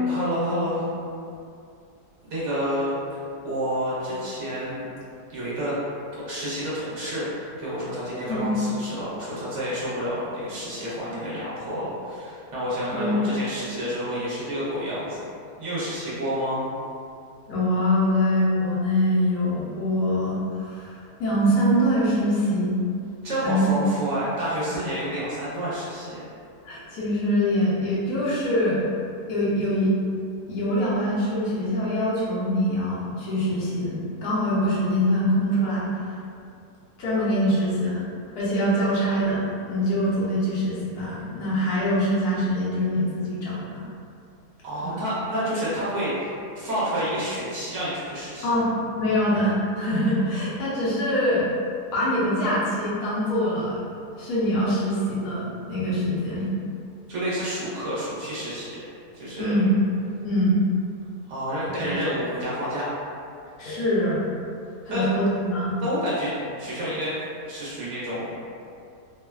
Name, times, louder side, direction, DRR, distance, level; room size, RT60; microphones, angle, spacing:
voice 1, 0.1-0.9 2.2-2.9 3.4-4.8 5.3-5.7 6.3-15.2 15.6-16.7 23.2-26.2 44.6-48.5 57.1-58.8 59.1-59.6 61.3-62.9 64.9-65.1 65.8-67.1 67.5-68.3, equal, 55° right, -9 dB, 1.0 m, -29 dB
voice 2, 8.3-8.6 12.9-13.1 17.5-22.7 23.4-23.7 26.6-28.8 29.3-29.9 30.5-35.9 37.0-38.1 38.3-43.8 44.8-45.0 48.4-48.7 49.0-51.5 51.9-53.8 54.2-56.5 59.4-59.7 60.2-60.6 61.8-62.0 63.6-64.3 64.9-65.8, equal, 80° left, -8 dB, 1.2 m, -24 dB
3.1 x 2.0 x 2.2 m, 2.4 s
omnidirectional pair, 1.7 m